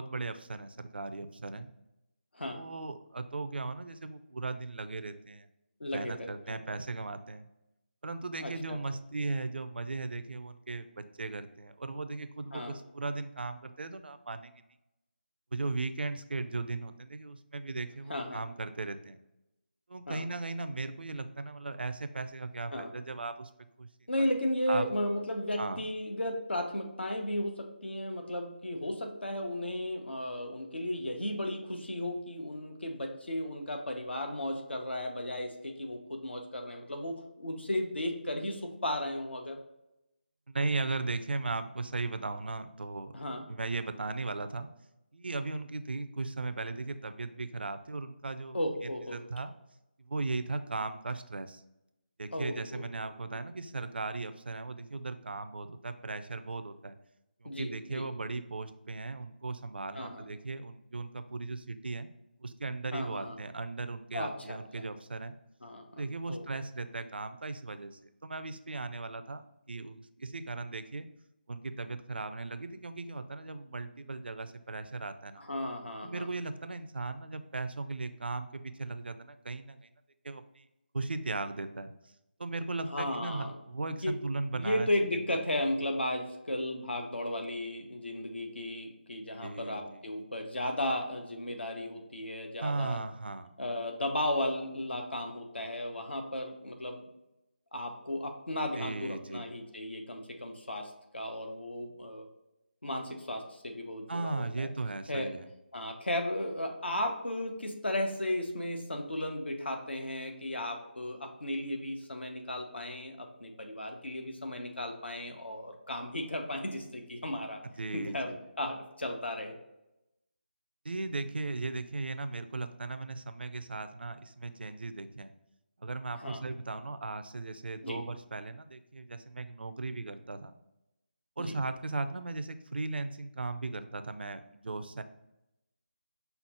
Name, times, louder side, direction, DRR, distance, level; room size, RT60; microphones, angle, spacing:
voice 1, 0.0-1.7 2.5-5.5 5.9-7.5 8.0-14.6 15.5-19.2 19.9-23.5 23.8-23.9 24.7-24.9 25.6-25.8 40.5-44.7 45.1-49.5 50.0-51.6 52.2-57.0 57.4-62.1 62.4-65.3 65.9-71.1 71.5-75.4 76.0-79.9 80.2-80.7 80.9-81.9 82.4-85.2 89.4-90.0 92.6-93.5 98.8-99.5 104.1-105.5 117.6-118.4 120.8-125.3 125.8-130.5 131.4-135.0, right 3 dB, 70° right, 10 dB, 0.4 m, -37 dB
voice 2, 5.8-6.6 8.4-8.8 12.5-12.7 18.1-18.4 20.1-20.2 22.7-22.9 24.1-39.6 43.1-43.4 48.5-49.2 52.3-52.8 57.4-58.0 60.0-60.3 62.9-63.4 64.1-64.8 65.6-66.0 66.3-66.5 75.4-76.3 82.9-83.6 83.9-84.2 84.5-93.0 93.6-97.1 97.7-102.3 102.8-104.7 105.1-105.3 105.7-117.6 117.9-119.6 126.2-126.4 127.8-128.0 131.4-131.6, left 1 dB, 80° left, 3 dB, 0.9 m, -35 dB
5.5 x 2.0 x 4.2 m, 0.89 s
figure-of-eight pair, 160°, 6 cm